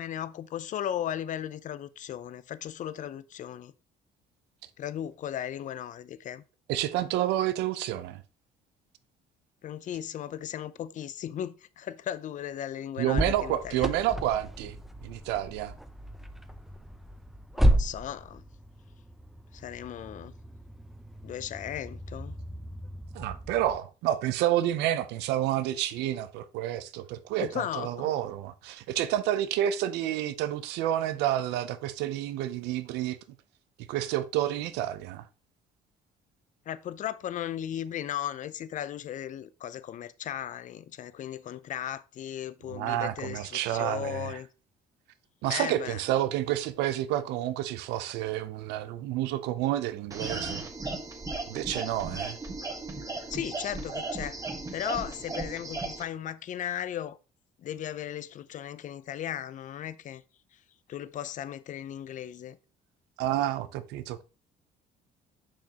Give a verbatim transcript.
Me ne occupo solo a livello di traduzione, faccio solo traduzioni, traduco dalle lingue nordiche. E c'è tanto lavoro di traduzione? Tantissimo, perché siamo pochissimi a tradurre dalle lingue Più o meno, nordiche in qua- più o italiano. meno quanti in Italia? Non so, saremo duecento. Ah, però, no, pensavo di meno, pensavo una decina per questo, per cui è tanto No, lavoro. E c'è tanta richiesta di traduzione dal- da queste lingue, di libri, di questi autori in Italia. eh, purtroppo non libri, no, noi si traduce l- cose commerciali, cioè quindi contratti, pu- Ah, libretti di istruzioni. commerciale. Ma sai Eh che beh. pensavo che in questi paesi qua comunque ci fosse un, un uso comune dell'inglese? Invece no, eh? Sì, certo che c'è, però se per esempio tu fai un macchinario devi avere le istruzioni anche in italiano, non è che tu le possa mettere in inglese. Ah, ho capito.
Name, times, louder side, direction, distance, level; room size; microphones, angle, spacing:
voice 1, 0.0-3.7 4.8-6.4 9.6-13.9 17.5-18.4 19.5-20.3 21.2-22.3 27.4-28.1 36.7-44.5 45.5-46.0 53.3-54.4 54.7-57.2 57.6-60.2 60.9-62.6, left 10 dB, 50° left, 0.5 m, -36 dB
voice 2, 6.7-8.2 13.0-15.7 23.1-33.2 33.9-35.2 42.7-44.4 45.4-50.7 51.5-52.4 63.2-64.2, right 12 dB, 90° right, 0.6 m, -29 dB
sound 1, 13.1-23.8, equal, ahead, 0.6 m, -33 dB
sound 2, 50.1-56.0, right 3 dB, 20° right, 1.4 m, -36 dB
6.5 x 5.9 x 2.9 m
cardioid pair, 110°, 17 cm